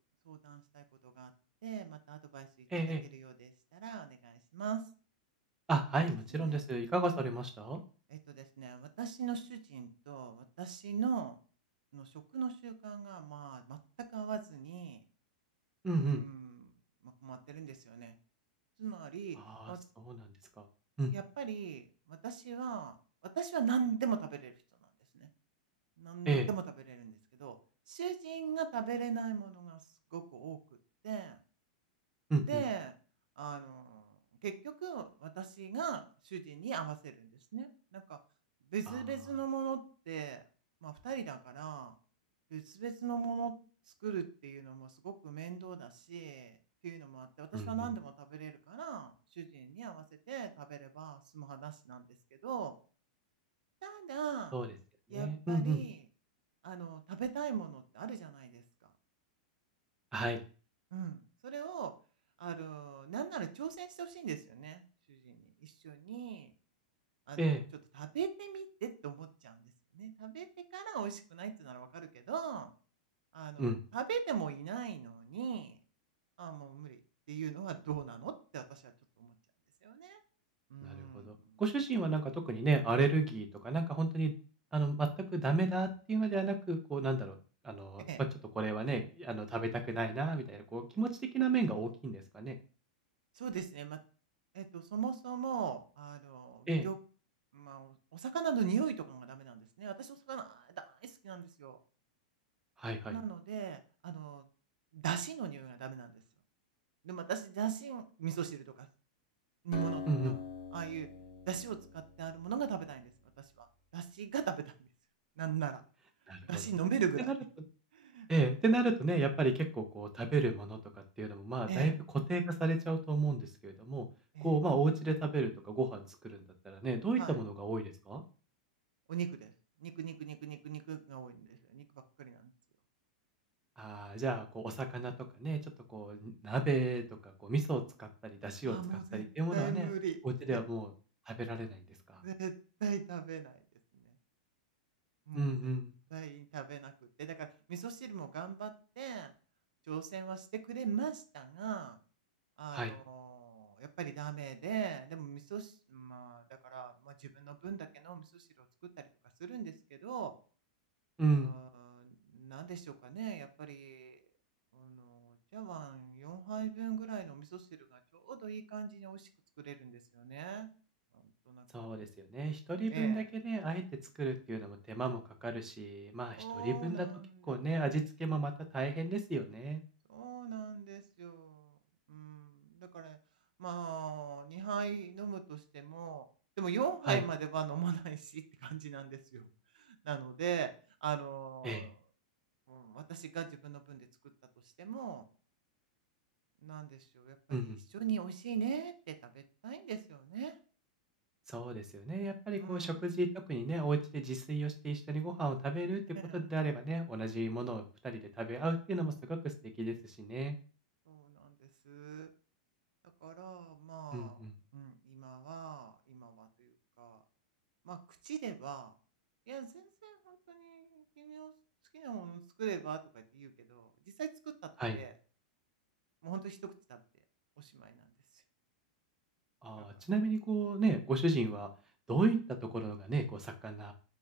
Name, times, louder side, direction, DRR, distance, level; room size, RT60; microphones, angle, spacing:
voice 1, 0.3-1.3 1.6-2.7 3.0-4.8 6.0-6.1 6.3-6.6 8.1-11.4 11.9-13.8 14.1-15.0 15.9-16.7 17.0-18.1 18.8-19.4 19.7-19.8 21.1-23.0 23.4-24.5 25.1-25.3 26.0-27.6 27.9-29.8 30.1-30.6 31.0-31.4 32.4-32.9 33.4-34.2 34.4-38.2 38.7-40.4 40.8-41.9 42.5-43.5 44.0-46.6 46.8-52.7 53.8-54.5 55.1-56.1 56.6-58.9 60.9-61.9 62.4-66.5 67.3-67.6 67.9-72.7 73.3-75.8 76.4-77.0 77.3-78.9 79.2-79.4 79.8-80.2 80.7-81.6 88.1-88.2 93.3-94.0 94.5-97.0 97.5-101.8 103.1-104.4 104.9-106.2 107.0-108.9 109.6-110.4 110.7-111.1 111.5-113.1 113.4-113.7 113.9-114.9 115.4-115.8 116.4-117.3 117.9-118.6 121.7-121.9 124.3-124.6 127.2-127.4 129.1-129.5 129.8-131.9 132.2-132.5 138.6-139.3 139.5-140.2 140.5-140.6 142.2-142.5 142.8-143.6 143.9-144.1 145.3-145.6 146.1-146.9 147.2-149.3 149.9-152.0 152.6-158.7 159.0-159.1 159.4-160.3 161.4-164.2 164.7-167.7 167.9-169.3 169.6-170.7 171.1-171.7 172.9-173.2 176.3-177.6 180.1-181.8 182.1-183.2 183.6-186.3 186.6-189.5 189.7-190.7 191.0-192.0 192.7-194.1 194.8-195.3 196.6-200.5 202.6-203.0 206.1-206.4 211.1-212.3 213.2-214.4 214.7-216.7 217.0-217.2 217.8-218.0 218.2-218.9 219.5-221.5 221.9-223.9 224.2-224.3 224.9-225.1 226.2-227.0 227.6-228.1 229.8-229.9, right 8 dB, 85° right, 8 dB, 0.4 m, -40 dB
voice 2, 2.7-3.0 5.7-7.8 15.8-16.2 19.4-19.7 20.0-20.2 20.6-20.7 21.0-21.1 26.3-26.5 32.3-32.6 47.5-47.7 54.5-54.7 55.1-55.8 60.1-60.4 67.4-67.6 73.6-73.8 80.8-84.3 84.7-87.3 87.6-88.1 88.6-92.6 96.7-96.9 102.8-103.1 110.1-110.3 116.3-116.4 117.3-117.4 118.3-121.9 122.3-124.0 124.4-126.4 126.6-128.2 133.8-135.1 135.4-135.6 135.9-138.8 139.1-139.9 140.2-140.9 141.3-141.8 142.1-142.2 145.3-145.9 152.7-152.9 161.2-161.5 171.7-173.8 174.2-177.1 177.5-179.8 187.1-187.2 191.6-191.8 197.5-197.8 201.5-206.0 206.3-209.5 209.8-210.5 214.1-214.5 224.8-225.0 229.6-231.7 232.1-232.4 232.7-233.9, right 3 dB, 10° right, 5 dB, 0.5 m, -34 dB
Acoustic guitar, 109.7-113.3, left 5 dB, 60° left, 0.9 m, -44 dB
3.2 x 2.2 x 3.4 m, 0.38 s
supercardioid pair, 140°, 4 cm